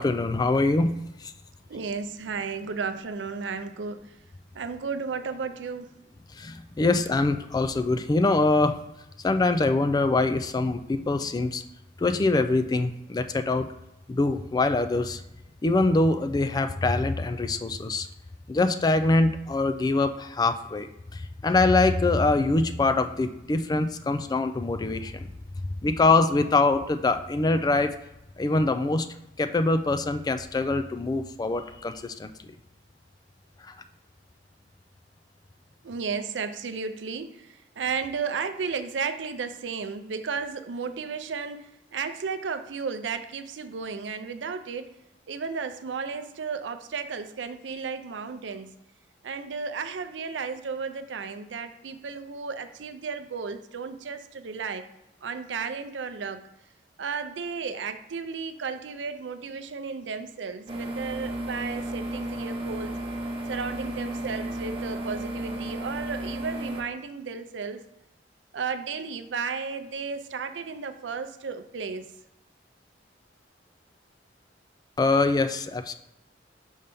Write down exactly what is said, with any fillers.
Afternoon. How are you? Yes, hi, good afternoon. I'm good. I'm good. What about you? Yes, I'm also good. You know, uh, sometimes I wonder why some people seems to achieve everything that set out do while others, even though they have talent and resources, just stagnant or give up halfway. And I like uh, a huge part of the difference comes down to motivation, because without the inner drive, even the most capable person can struggle to move forward consistently. Yes, absolutely. And uh, I feel exactly the same because motivation acts like a fuel that keeps you going, and without it, even the smallest uh, obstacles can feel like mountains. And uh, I have realized over the time that people who achieve their goals don't just rely on talent or luck. Uh, they actively cultivate motivation in themselves, whether by setting clear goals, surrounding themselves with uh, positivity, or even reminding themselves uh, daily why they started in the first place. Uh, yes, absolutely.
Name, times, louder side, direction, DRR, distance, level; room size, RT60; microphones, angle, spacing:
voice 1, 0.0-1.3 6.3-8.8 9.2-11.6 12.0-13.7 14.1-15.2 15.6-18.1 18.5-25.3 25.8-27.9 28.4-29.1 29.4-32.3 33.6-33.7 75.0-75.9, left 3 dB, 20° left, 9 dB, 0.3 m, -24 dB
voice 2, 1.7-4.1 4.5-5.9 35.8-44.9 45.3-48.7 49.2-54.9 55.2-56.4 57.0-62.9 63.5-67.8 68.5-72.1, right 5 dB, 85° right, 9 dB, 0.5 m, -34 dB
sound 1, 60.7-66.8, right 1 dB, 30° right, 0.9 m, -33 dB
5.4 x 3.3 x 5.3 m, 0.87 s
head